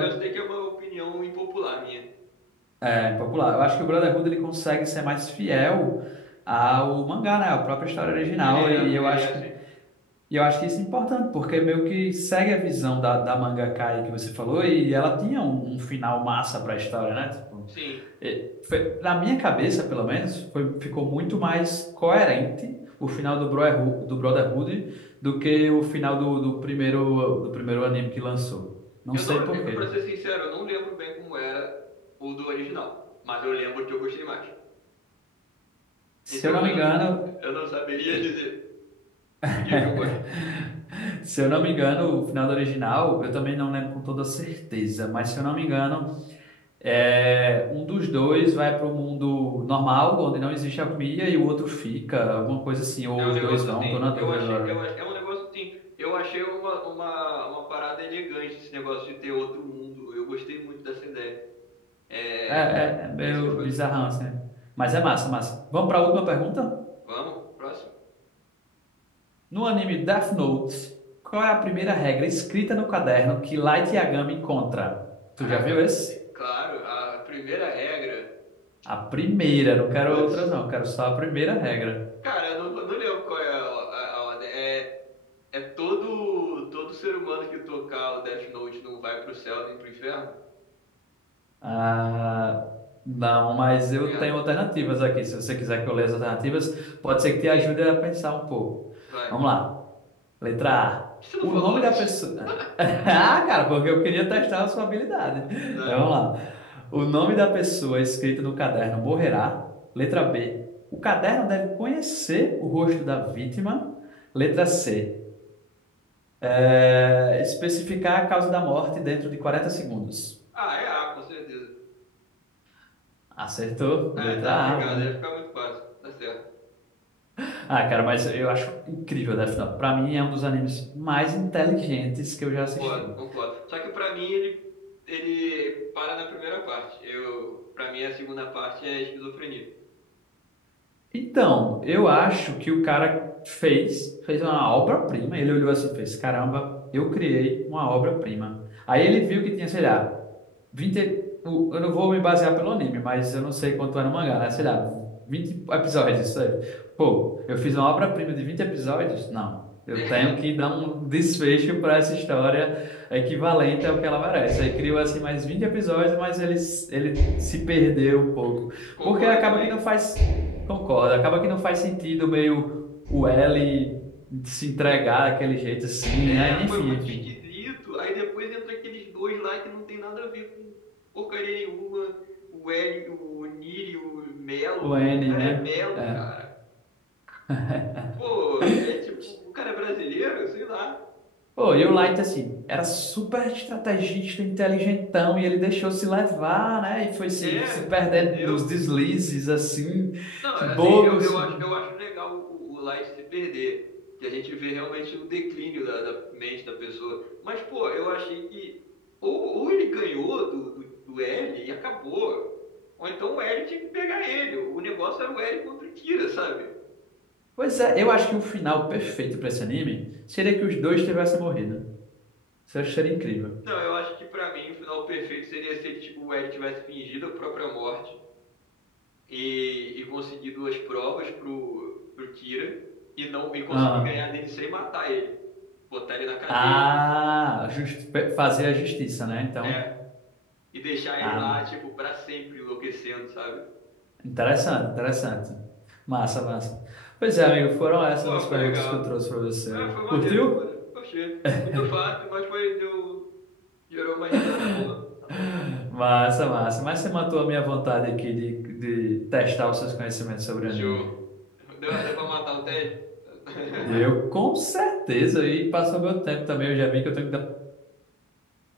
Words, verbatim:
Eu sei que é uma opinião impopular minha. É, popular. Eu acho que o Brotherhood ele consegue ser mais fiel ao mangá, né? A própria história original. E eu É, acho é, que, assim. e eu acho que isso é importante, porque meio que segue a visão da, da mangaka aí que você falou, e ela tinha um, um final massa para a história, né? Tipo, Sim. e foi- na minha cabeça, pelo menos, foi- ficou muito mais coerente o final do Brotherhood, do Brotherhood do que o final do, do primeiro, do primeiro anime que lançou. Não Eu sei não, por eu, pra quê. ser sincero, eu não lembro bem como era o do original. Mas eu lembro que eu gostei mais. Se eu Então não me eu não, engano, eu não saberia dizer o que que eu gostei. se eu não me engano, o final do original, eu também não lembro com toda certeza, mas se eu não me engano, é, um dos dois vai para o mundo normal, onde não existe alquimia, e o outro fica, alguma coisa assim, ou É um os dois negócio vão, tô na assim, eu dúvida achei, eu agora. ach- é um negócio assim, eu achei uma, uma, uma parada elegante esse negócio de ter outro mundo. Eu gostei muito dessa ideia. É, É, é, é isso que meio foi. bizarrão, assim. Mas é massa, massa. Vamos para a última pergunta? Vamos, próximo. No anime Death Note, qual é a primeira regra escrita no caderno que Light Yagami encontra? Tu já viu Caraca, esse? claro, a primeira regra. A primeira, não quero outra Putz, não, quero só a primeira regra. cara, eu não, eu não lembro qual é a, a, a ordem. É, é todo, todo ser humano que tocar o Death Note não vai pro céu nem pro inferno? Ah, não, mas eu tenho É, alternativas aqui. Se você quiser que eu leia as alternativas, pode ser que te sim, ajude a pensar um pouco. vai. Vamos lá. Letra A. Você não O falou nome da antes? pessoa. Ah, cara, porque eu queria testar a sua habilidade. Então, Vai. vamos lá. O nome da pessoa escrito no caderno morrerá. Letra B. O caderno deve conhecer o rosto da vítima. Letra C. É, especificar a causa da morte dentro de quarenta segundos. Ah, é A, com certeza. Acertou. É, Letra tá A. O explicado, ia nome. ficar muito fácil. Tá certo. Ah, cara, mas eu acho incrível Death Note. Pra mim é um dos animes mais inteligentes que eu já Concordo, assisti. concordo. Só que pra mim ele, ele para na primeira parte. Eu, pra mim a segunda parte é esquizofrenia. Então, eu acho que o cara fez, fez uma obra-prima. Ele olhou assim e fez: caramba, eu criei uma obra-prima. Aí ele viu que tinha, sei lá, vinte. o- Eu não vou me basear pelo anime, mas eu não sei quanto é no mangá, né? Sei lá, vinte episódios, isso aí. Pô, eu fiz uma obra-prima de vinte episódios? Não. Eu tenho que dar um desfecho para essa história equivalente ao que ela merece. Aí criou assim mais vinte episódios, mas ele, ele se perdeu um pouco. Porque Concordo acaba que não também. faz. Concordo, acaba que não faz sentido meio o L se entregar daquele jeito assim, né? É, foi Enfim, muito enfim. esquisito. Aí depois entra aqueles dois lá que não tem nada a ver com porcaria nenhuma. O L, o Niri, o O Melo. O N, cara é né? Melo, É. cara. Pô, é tipo, o cara é brasileiro? Sei lá. Pô, e o Light, assim, era super estrategista, inteligentão, e ele deixou se levar, né? E foi se, se É, perdendo nos entendeu? deslizes, assim, Não, assim, eu, bobos. eu acho, eu acho legal o, o Light se perder, que a gente vê realmente o declínio da, da mente da pessoa. Mas, pô, eu achei que ou, ou ele ganhou do, do, do L e acabou, ou então o L tinha que pegar ele. O negócio era o L contra o Kira, sabe? Pois é, eu acho que o final perfeito pra esse anime seria que os dois tivessem morrido. Isso eu acho que seria incrível. Não, eu acho que pra mim o final perfeito seria se ele, tipo, o L tivesse fingido a própria morte e, e conseguido as provas pro, pro Kira e não e conseguir Ah, ganhar dele sem matar ele. Botar ele na cadeia. ah jus- fazer a justiça, né? Então, É. E deixar ele lá, ah, tipo, pra sempre enlouquecendo, sabe? interessante, interessante. Massa, massa. Pois é, amigo, foram essas Pô, as foi perguntas que eu legal. trouxe pra É, você. foi maneiro, foi Curtiu? maneiro. Poxa, muito fácil, mas foi, deu, gerou uma risada boa. Massa, massa. Mas você matou a minha vontade aqui de, de testar os seus conhecimentos sobre anime. Show. Deu, deu pra matar o Ted? Eu, com certeza, e passou meu tempo também. Eu já vi que eu tenho que dar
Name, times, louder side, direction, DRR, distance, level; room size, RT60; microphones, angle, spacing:
voice 1, 0.0-2.0 8.4-9.5 17.7-18.0 29.1-31.7 32.2-32.9 33.2-34.5 36.3-36.8 37.4-38.5 39.5-40.1 53.2-61.3 62.1-62.6 63.2-64.1 67.1-67.8 75.4-75.8 76.3-78.3 80.1-80.4 82.2-84.8 85.5-90.3 94.0-94.3 97.5-97.7 99.1-99.3 101.2-102.1 102.5-102.7 105.7-106.0 120.5-121.7 124.2-126.4 132.6-134.5 135.1-139.6 159.9-160.4 169.0-169.7 176.2-180.7 181.1-182.1 182.5-185.0 185.3-186.4 188.2-189.0 189.2-190.9 197.4-197.9 198.1-198.6 200.4-203.8 204.2-207.2 207.4-208.7 209.2-212.4 213.0-216.7 223.6-228.1 229.3-232.7 233.2-235.3 235.9-236.8 239.6-239.9 240.7-243.6 248.2-249.0 249.7-251.3 251.6-253.2 253.9-255.0 255.2-255.5 260.7-261.1 261.7-262.9 263.2-264.1, left 3 dB, 80° left, -1 dB, 0.5 m, -30 dB
voice 2, 2.8-5.9 6.5-9.3 10.3-17.6 18.2-18.3 18.7-22.7 23.0-28.6 29.0-29.8 36.3-37.2 38.1-38.2 39.4-46.1 46.8-54.7 62.5-64.3 64.8-66.7 69.5-70.9 71.3-74.9 75.4-76.1 78.9-82.0 91.6-92.6 93.1-98.7 99.3-99.6 100.4-101.0 101.4-102.5 102.8-109.5 110.0-110.5 111.0-113.8 114.3-115.0 116.4-120.3 123.4-125.1 127.4-132.9 141.1-143.1 143.5-146.7 146.9-150.0 150.7-151.1 151.4-157.2 157.5-159.5 159.9-170.1 170.7-172.7 173.1-173.9 174.3-177.2 184.8-185.6 186.0-186.2 187.5-188.1 188.6-188.9 191.6-197.6 197.9-201.4 217.6-220.0 220.3-221.8 222.7-223.5 233.7-234.1 236.5-239.8 241.2-241.5 244.2-245.4 246.1-248.7 249.1-249.8 250.1-250.5 251.4-251.8 254.3-254.8 255.3-261.0 261.9-262.1 263.8-267.4, equal, 5° right, -1 dB, 0.4 m, -23 dB
sound 1, 163.8-166.6 167.1-169.1 169.4-169.5 170.1-172.5 173.0-174.6 175.4-175.5 175.8-177.6, equal, 65° right, 0.9 m, -30 dB
3.5 x 2.1 x 2.5 m, 0.92 s
head